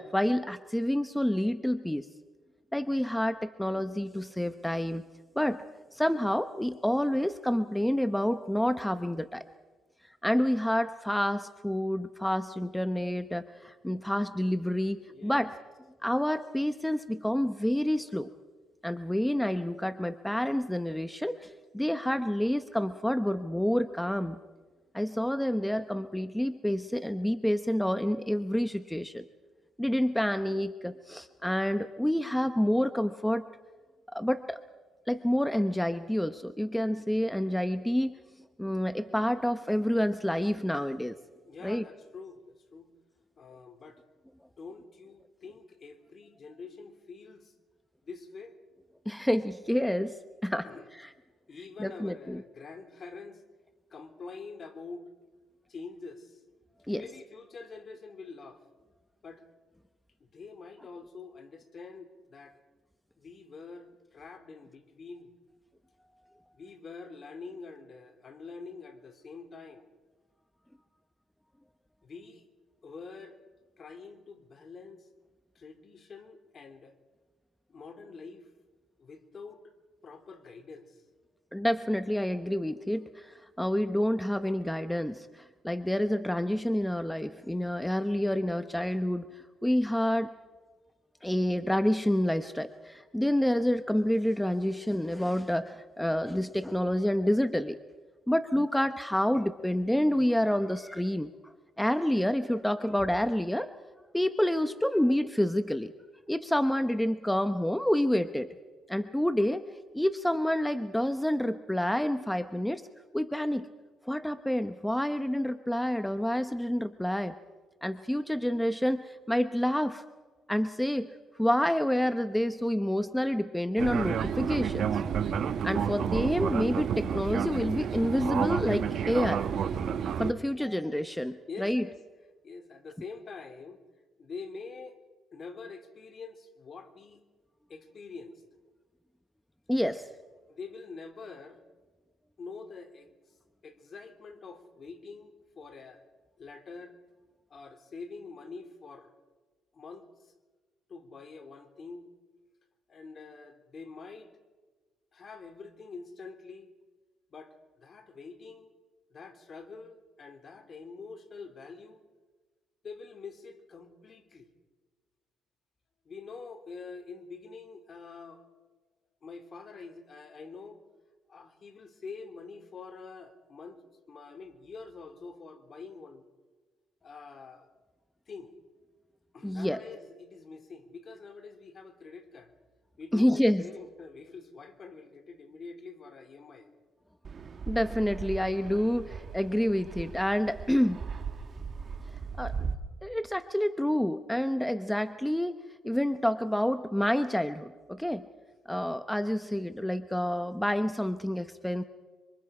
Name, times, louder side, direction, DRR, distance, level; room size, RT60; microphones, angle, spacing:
voice 1, 0.0-2.1 2.7-5.0 5.4-5.6 5.9-9.4 10.2-15.5 16.0-18.3 18.8-24.4 24.9-29.2 29.8-33.4 34.1-34.6 35.1-38.2 38.6-41.2 41.6-41.8 49.1-50.2 50.4-50.7 51.8-52.4 56.9-57.0 81.5-90.3 91.2-97.8 98.3-103.7 104.1-105.9 106.3-108.5 108.9-109.6 109.9-112.8 113.1-113.7 114.0-117.3 117.8-120.0 120.5-121.1 121.4-125.0 125.6-129.4 130.2-131.8 139.7-140.0 179.4-179.8 183.1-183.6 187.7-191.0 192.4-192.6 193.0-195.5 195.8-198.2 198.7-201.8, left 1 dB, 5° left, 10 dB, 1.0 m, -28 dB
voice 2, 15.1-15.5 41.4-42.9 43.4-44.0 44.6-47.5 48.0-48.5 50.6-50.9 51.5-53.4 53.9-55.1 55.7-56.4 57.0-58.6 59.2-59.5 60.2-62.6 63.2-65.4 66.5-69.9 72.0-72.5 72.8-73.4 73.8-75.1 75.5-77.0 77.7-78.5 79.0-79.7 80.0-81.0 102.9-103.0 131.5-132.0 132.4-133.8 134.2-135.0 135.3-137.2 137.7-138.4 140.5-141.6 142.4-143.1 143.6-146.0 146.4-147.0 147.5-149.1 149.7-150.3 150.9-152.1 152.9-154.3 155.1-156.7 157.3-158.7 159.1-162.0 162.8-164.5 166.0-168.5 169.2-170.8 171.3-173.8 174.1-176.2 177.0-177.7 178.3-178.6 179.3-182.5 183.0-186.7, left 4 dB, 50° left, 7 dB, 2.9 m, -46 dB
Fixed-wing aircraft airplane, 123.8-130.3, right 8 dB, 65° right, 1.2 m, -30 dB
Fixed-wing aircraft airplane 2, 187.2-192.7, right 5 dB, 45° right, 1.9 m, -38 dB
26.5 x 25.5 x 5.0 m, 1.3 s
cardioid pair, 90°, 0 cm